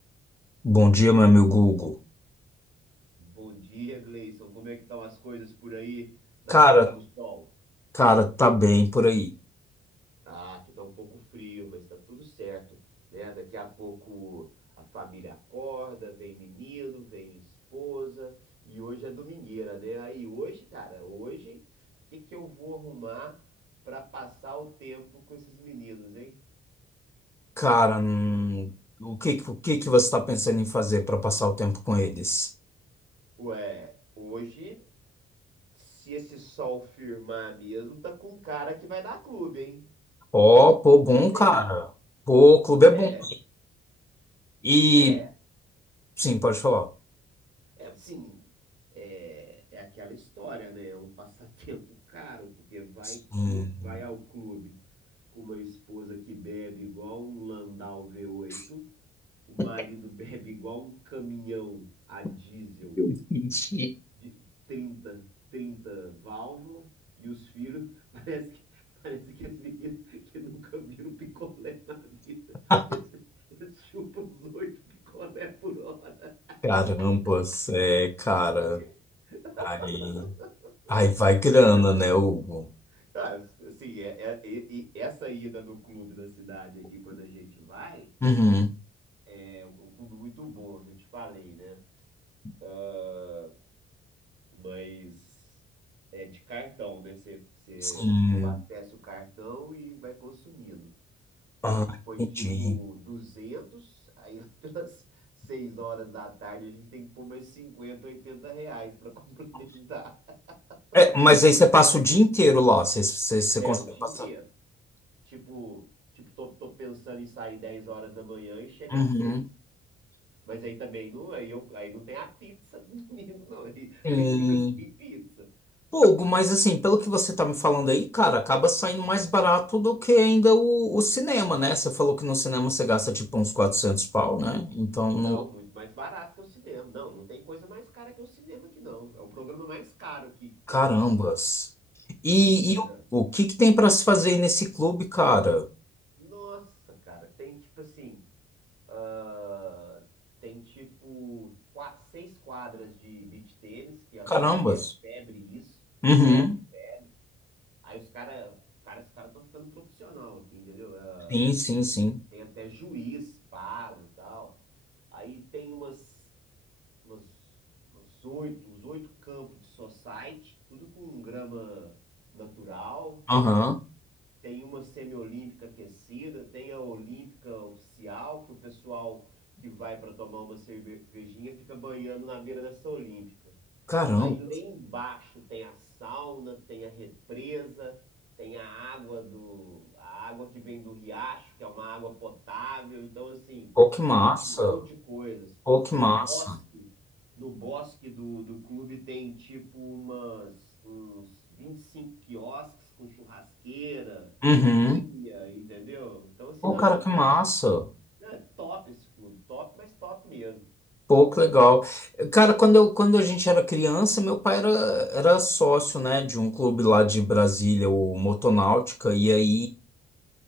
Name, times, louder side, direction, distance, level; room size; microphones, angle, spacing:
voice 1, 0.6-1.9 6.5-6.9 7.9-9.3 27.6-28.7 29.0-32.5 40.3-41.8 42.3-43.3 44.6-45.2 46.2-46.9 53.0-54.0 58.5-58.6 59.6-59.7 63.0-63.9 72.7-72.9 76.6-78.8 79.7-80.2 80.9-82.7 88.2-88.7 97.8-98.6 101.6-101.9 102.4-102.8 110.9-113.8 118.9-119.4 124.0-124.7 125.9-135.4 140.7-141.7 142.2-142.9 143.1-145.7 154.3-154.9 156.0-156.6 161.3-162.2 173.3-173.8 183.9-184.3 193.8-194.8 195.7-196.4 204.4-205.0 206.6-207.9 211.1-219.7, left 1 dB, 15° left, 0.4 m, -21 dB
voice 2, 3.2-6.2 6.4-7.5 10.3-12.8 13.1-14.5 14.9-18.4 18.6-21.6 22.1-23.4 23.8-26.4 33.4-34.8 35.8-39.9 41.3-41.7 42.9-43.2 45.0-45.3 47.8-48.4 48.9-54.8 55.3-58.9 59.5-63.0 64.1-64.4 64.7-65.3 65.5-66.9 67.2-72.5 72.9-73.0 73.6-76.6 78.8-78.9 79.3-81.0 82.9-88.1 89.3-91.8 92.6-93.6 94.6-95.3 96.1-100.9 101.7-105.0 105.4-110.8 113.6-114.5 115.3-115.9 116.1-119.5 120.5-125.5 135.2-141.2 142.6-143.0 146.2-148.2 148.9-150.0 150.4-155.8 156.2-157.1 157.8-161.5 162.3-164.5 165.1-166.1 167.0-167.3 167.9-172.0 172.3-173.3 174.4-179.3 179.6-183.5 184.2-188.0 188.4-193.7 194.1-195.5 195.9-196.5 196.7-196.9 197.4-204.3 204.8-207.2 208.2-210.7, right 3 dB, 65° right, 1.2 m, -41 dB
3.4 x 2.3 x 2.4 m
cardioid pair, 90°, 20 cm